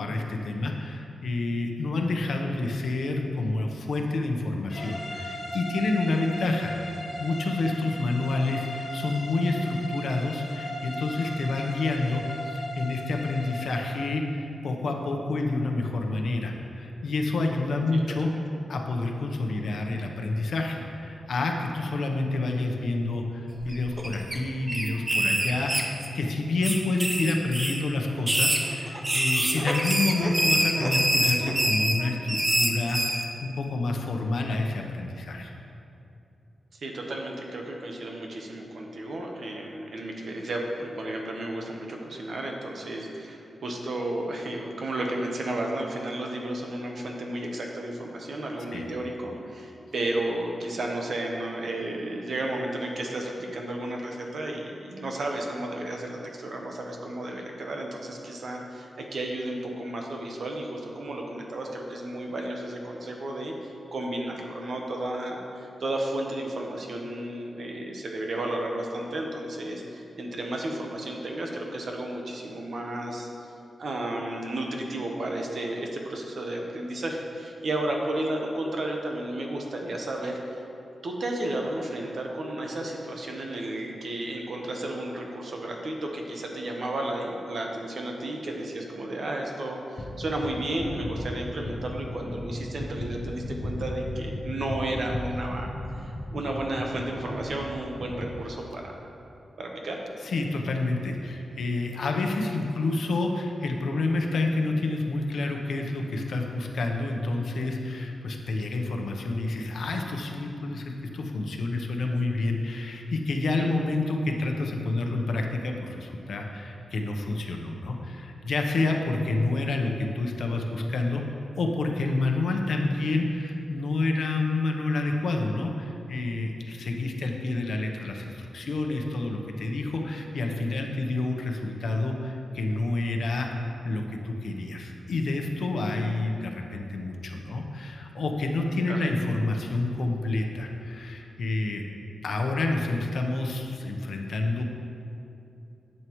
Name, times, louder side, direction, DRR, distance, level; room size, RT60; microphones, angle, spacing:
voice 1, 0.0-6.9 7.2-18.3 18.7-35.5 48.7-48.9 100.2-121.2 121.6-133.5 133.8-141.8 142.2-144.6, left 2 dB, 70° left, 2 dB, 0.9 m, -28 dB
sound 1, 4.7-14.2, left 1 dB, 40° left, 1.6 m, -37 dB
voice 2, 17.9-18.4 36.7-73.3 73.8-80.4 81.0-99.1 99.6-100.0 113.5-113.7 138.9-139.0, right 1 dB, 55° right, 1 dB, 1.1 m, -33 dB
sound 2, 23.6-24.3 24.7-26.2 26.6-27.8 28.2-33.2, right 1 dB, 15° right, 0.7 m, -25 dB
sound 3, 90.0-98.3, left 1 dB, 25° left, 0.7 m, -35 dB
11.0 x 7.6 x 3.1 m, 2.8 s
wide cardioid pair, 155°, 0 cm